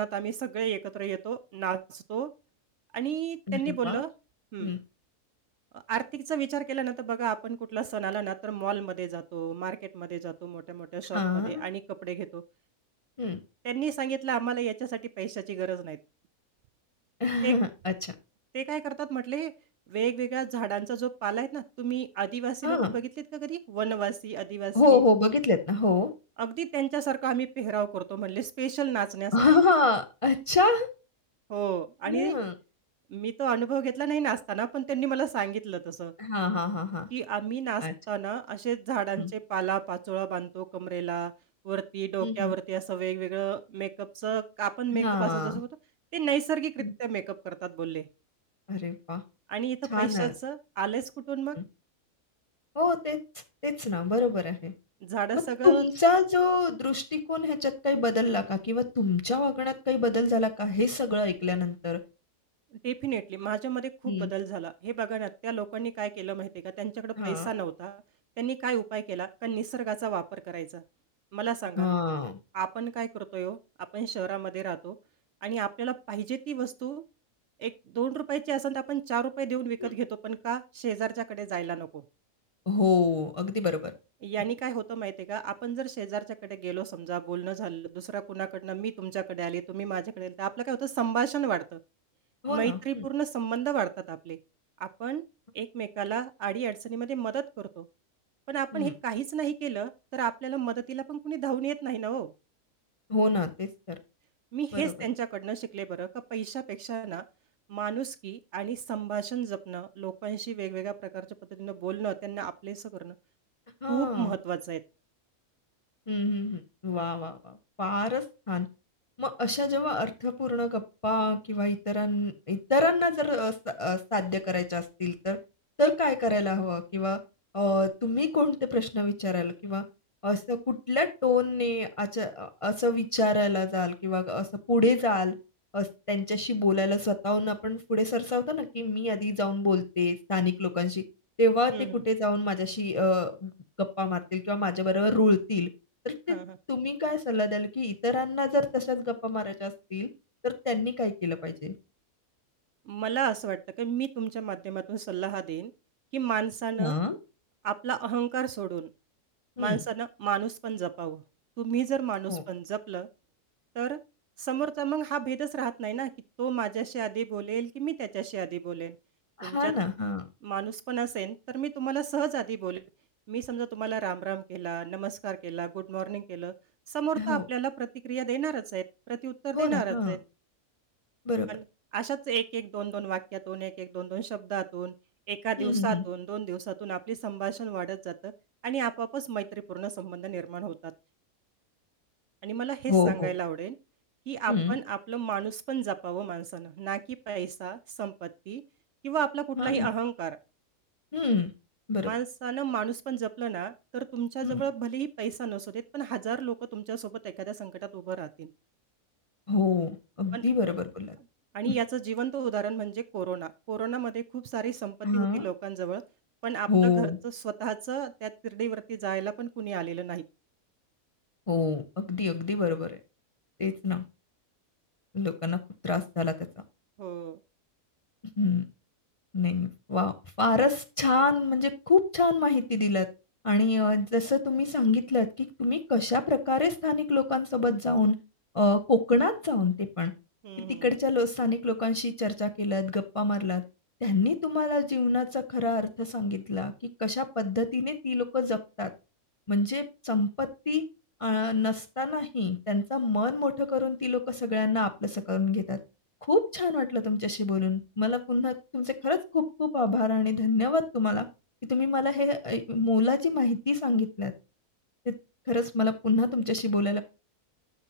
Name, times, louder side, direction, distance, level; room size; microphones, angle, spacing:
voice 1, 0.0-2.3 2.9-4.1 4.5-4.7 5.9-12.4 13.6-16.0 17.4-17.5 18.5-19.5 19.9-25.0 26.4-29.4 31.5-32.4 33.1-36.1 37.1-41.3 41.6-45.7 46.1-48.1 49.5-51.6 55.0-55.8 62.8-68.0 68.4-70.8 71.3-71.9 72.5-75.0 75.4-77.0 77.6-82.0 84.2-91.8 92.5-94.4 94.8-95.3 95.5-97.9 98.5-102.3 104.5-107.2 107.7-113.2 113.9-114.8 141.7-142.0 146.3-146.6 152.9-155.7 156.1-157.0 157.6-158.9 159.6-161.2 161.6-163.1 163.8-164.0 164.4-166.1 166.4-169.0 169.4-169.7 170.4-172.8 173.3-176.5 176.9-180.2 181.5-181.6 181.9-184.9 185.3-188.3 188.6-190.9 192.4-193.8 194.3-198.6 199.0-200.4 202.0-208.5 210.3-210.4 211.5-216.0 216.4-220.2 227.0-227.4 240.4-240.8, right 9 dB, 65° right, 0.7 m, -32 dB
voice 2, 3.5-4.0 4.6-4.8 11.1-11.6 13.2-13.4 17.2-18.1 22.6-22.9 24.7-26.1 29.3-30.9 32.1-32.5 36.2-37.1 37.8-37.9 39.2-39.3 42.2-42.5 44.9-45.6 46.8-46.9 48.7-49.2 49.9-50.3 51.6-51.7 52.8-53.2 53.6-54.7 55.6-62.0 64.0-64.3 67.2-67.5 71.8-72.4 79.8-79.9 82.7-83.9 92.4-93.0 98.7-98.9 103.1-104.0 104.7-104.9 113.8-114.3 116.1-118.7 119.2-125.4 125.8-127.2 127.5-129.8 130.2-135.3 135.7-141.0 141.4-143.5 143.8-145.7 146.0-146.4 146.7-150.1 150.4-151.7 156.8-157.2 159.6-159.8 162.3-162.4 169.4-170.3 177.2-177.4 179.5-180.2 181.3-181.5 185.6-186.0 192.9-193.3 194.5-194.8 199.6-199.9 201.1-201.5 201.9-202.1 204.4-204.6 209.5-211.2 211.6-211.7 215.0-215.5 216.7-217.2 221.5-223.0 223.6-224.0 225.1-226.4 228.4-228.6 229.3-233.1 233.4-238.1 238.5-240.1 240.6-243.6 244.0-248.9 249.5-250.8 251.2-255.8 256.3-261.3 261.7-264.3 265.1-265.2 265.5-267.0, left 3 dB, 45° left, 0.4 m, -26 dB
12.5 x 5.9 x 2.8 m
omnidirectional pair, 1.6 m